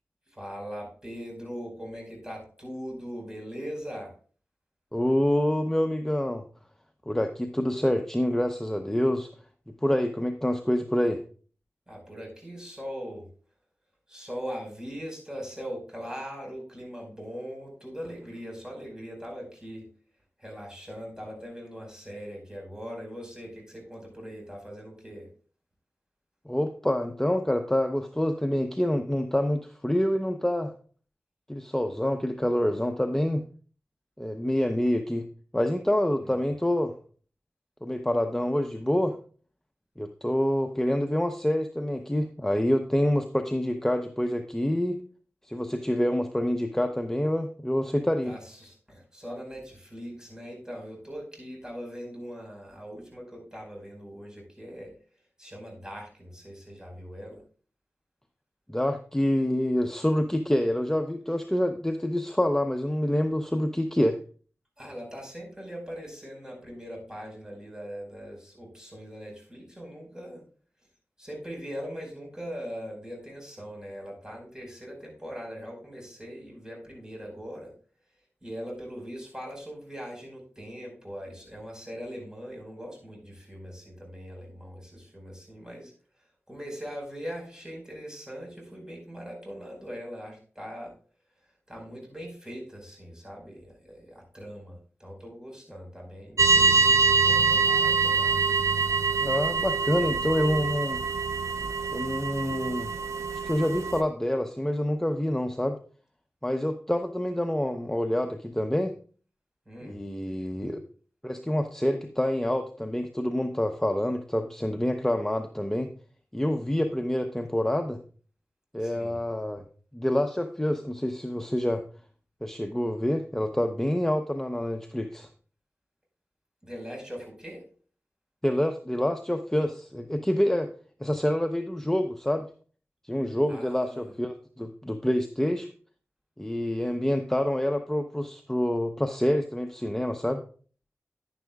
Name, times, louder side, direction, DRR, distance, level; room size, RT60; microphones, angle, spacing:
voice 1, 0.3-4.1 11.9-13.3 14.1-19.9 20.4-25.3 36.1-36.4 48.2-54.9 55.4-57.4 64.8-70.4 71.2-77.7 78.4-85.9 86.5-90.9 91.7-98.4 100.0-100.1 109.6-110.0 118.8-119.2 126.6-127.6 133.5-134.1, equal, 15° right, 0 dB, 4.8 m, -41 dB
voice 2, 4.9-6.4 7.1-9.3 9.8-11.2 26.5-30.7 31.5-33.4 34.2-35.3 35.5-36.9 37.8-39.2 40.0-45.0 45.5-48.3 58.7-64.2 99.2-101.0 101.9-102.9 103.3-105.8 106.4-108.9 109.8-110.8 111.2-115.9 116.3-118.0 118.7-119.6 119.9-121.8 122.4-125.3 128.4-130.7 131.0-132.5 133.0-135.7 136.4-140.4, left 1 dB, 10° left, 5 dB, 0.8 m, -27 dB
sound 1, 96.4-104.0, right 4 dB, 85° right, 0.5 m, -24 dB
10.5 x 10.5 x 2.4 m, 0.42 s
cardioid pair, 50°, 5 cm